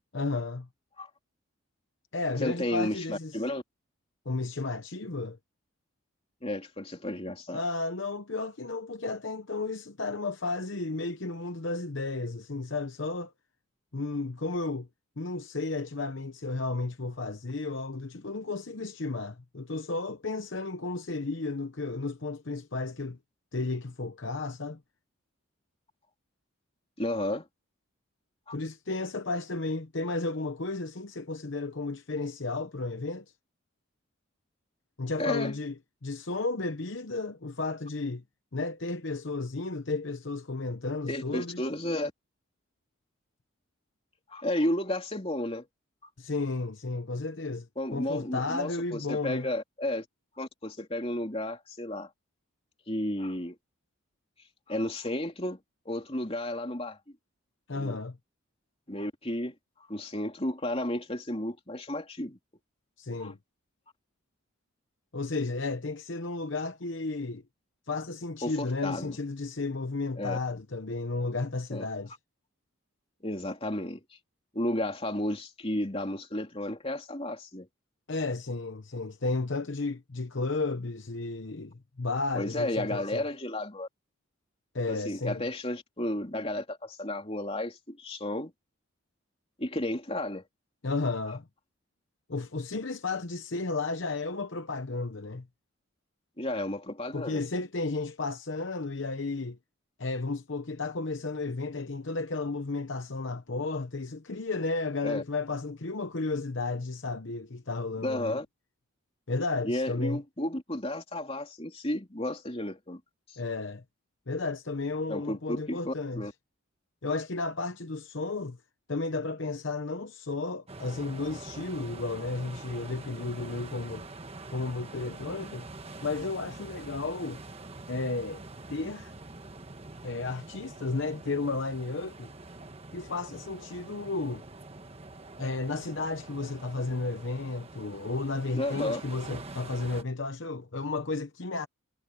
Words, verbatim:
Aham. É, a Você não grande tem uma parte estimativa, desses. não? Uma estimativa? É, tipo, quando você pode gastar. Ah, não, pior que não, porque até então isso tá numa fase meio que no mundo das ideias, assim, sabe? Só, hum, como eu não sei ativamente se eu realmente vou fazer ou algo do tipo, eu não consigo estimar. Eu tô só pensando em como seria, no que, eu- nos pontos principais que eu teria que focar, sabe? Aham. Por isso que tem essa parte também. Tem mais alguma coisa, assim, que você considera como diferencial para um evento? A gente já falou É, de, de som, bebida, o fato de, né, ter pessoas indo, ter pessoas comentando ter sobre. pessoas é, é. E o lugar ser bom, né? Sim, sim, com certeza. Vamos, vamos vamos Confortável e supor, você bom, né? pega. É, vamos supor, você pega um lugar, sei lá, que é no centro, outro lugar é lá no barril, entendeu? Aham, Meio que no centro claramente vai ser muito mais chamativo. sim. Ou seja, é, tem que ser num lugar que faça sentido, né? No Confortável. sentido de ser É, movimentado também, num lugar da é, cidade. exatamente. Um lugar famoso que dá música eletrônica é a Savassi, né? É, sim, sim. Que tem um tanto de, de clubes e Pois bares, é, e a etc, galera etcétera. de lá agora, tipo É, assim, tem até sim. chance, tipo, da galera tá passando na rua lá, escuta o som e querer entrar, né? Aham. O, o simples fato de ser lá já é uma propaganda, né? Já é uma Porque propaganda. sempre tem gente passando e aí, é, vamos supor que tá começando o evento, aí tem toda aquela movimentação na porta, isso cria, né? A galera É, que vai passando cria uma curiosidade de saber o que que tá rolando aham. ali. Verdade, E, isso é, e o também. público da Savassi em si gosta de eletrônica. É, verdade, isso também é É um, um um ponto público que gosta mesmo. importante. Eu acho que na parte do som também dá para pensar não só assim no estilo, igual, né? A gente eu definiu do meu como, como música eletrônica, mas eu acho legal é, ter é, artistas, né? Ter uma line-up que faça sentido é, na cidade que você está fazendo o evento, ou na vertente Aham. que você está fazendo o evento. Eu acho é uma coisa que me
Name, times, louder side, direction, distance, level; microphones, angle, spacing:
voice 1, 0.1-0.7 2.1-3.4 4.3-5.4 7.5-13.3 13.9-14.9 15.2-23.2 23.5-24.8 28.5-33.2 35.0-35.7 36.0-38.2 38.5-41.6 46.2-47.7 47.9-49.5 57.7-58.2 63.0-63.4 65.1-67.4 67.9-72.1 78.1-83.3 84.7-85.4 90.8-91.4 92.3-95.5 97.1-99.6 100.0-108.4 109.3-110.2 113.4-113.8 114.3-116.3 117.0-118.6 118.9-124.1 124.5-125.7 126.0-127.4 127.9-128.4 128.7-129.1 130.0-132.3 132.9-134.4 135.4-141.7, left 3 dB, 60° left, 0.9 m, -33 dB
voice 2, 2.4-3.6 6.4-7.6 27.0-27.5 28.5-28.6 35.2-35.5 41.1-42.1 44.3-45.7 47.8-50.0 50.4-52.1 52.9-53.6 54.7-55.6 55.8-57.0 57.7-58.0 58.9-59.5 59.9-62.4 63.2-63.3 68.4-69.2 70.2-70.4 71.7-71.8 73.2-74.0 74.5-77.7 82.3-83.9 84.9-88.5 89.6-90.4 96.4-97.4 105.0-105.2 108.0-108.4 109.6-113.0 115.1-116.3 138.5-139.0, left 1 dB, 25° left, 3.2 m, -32 dB
sound 1, 120.7-140.0, right 2 dB, 30° right, 1.3 m, -45 dB
head